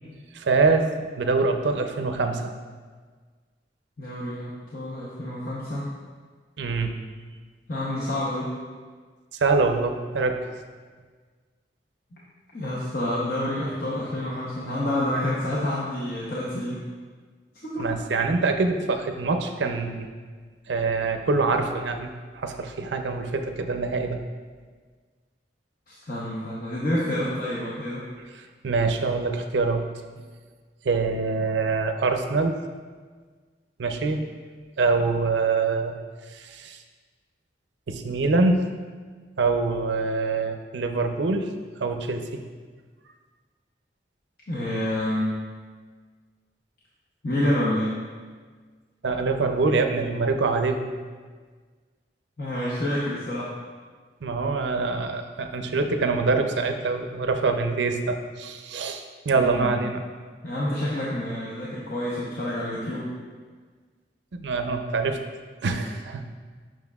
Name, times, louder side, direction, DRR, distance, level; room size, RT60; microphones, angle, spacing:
voice 1, 0.3-2.5 6.6-6.9 9.4-10.4 17.8-20.1 20.7-22.1 22.3-24.2 28.6-29.9 30.8-32.6 33.8-34.2 34.8-36.0 36.3-36.8 37.9-38.6 39.4-41.5 41.8-42.4 49.0-50.9 54.2-60.0 64.3-65.2 65.6-66.2, right 3 dB, 80° right, 6 dB, 0.5 m, -24 dB
voice 2, 4.0-5.9 7.7-8.5 12.1-12.2 12.5-16.8 17.6-17.9 25.9-28.1 44.5-45.4 47.2-47.9 52.4-53.5 59.3-59.7 60.4-63.1, left 1 dB, 50° left, -7 dB, 0.8 m, -28 dB
7.1 x 6.0 x 2.3 m, 1.5 s
head